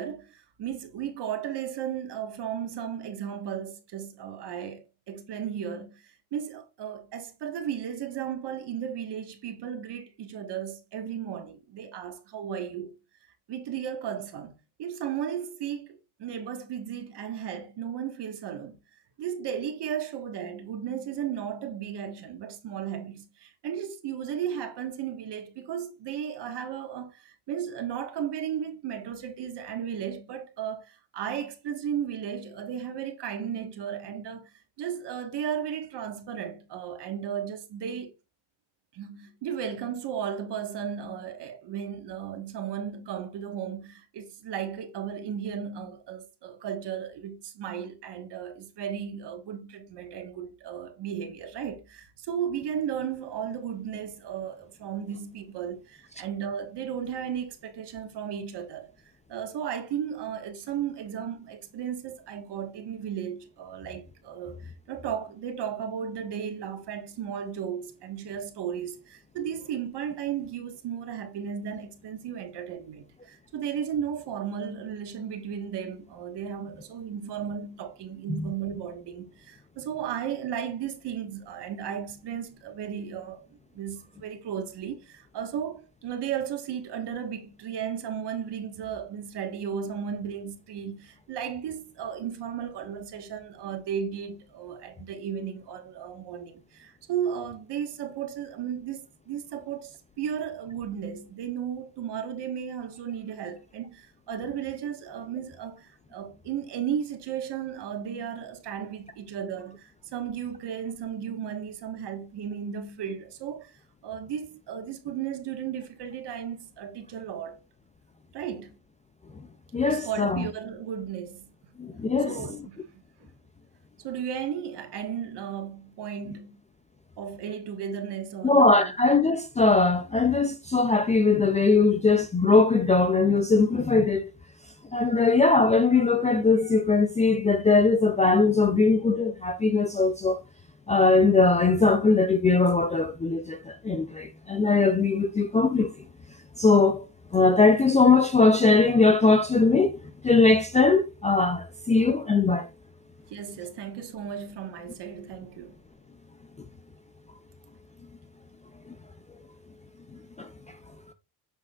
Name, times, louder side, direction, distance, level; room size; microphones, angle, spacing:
voice 1, 0.0-13.0 13.5-14.5 14.8-18.8 19.2-38.1 38.9-58.9 59.3-83.5 83.7-117.6 118.3-118.8 119.9-121.7 122.2-122.8 123.2-123.3 124.0-126.6 127.2-128.9 153.3-155.8, right 8 dB, 55° right, 1.5 m, -35 dB
voice 2, 119.7-120.5 121.8-122.4 128.4-134.3 134.9-140.4 140.9-145.9 146.6-147.1 147.3-150.0 150.2-152.7 160.4-160.5, left 3 dB, 15° left, 0.3 m, -21 dB
7.4 x 6.1 x 2.4 m
cardioid pair, 120°, 48 cm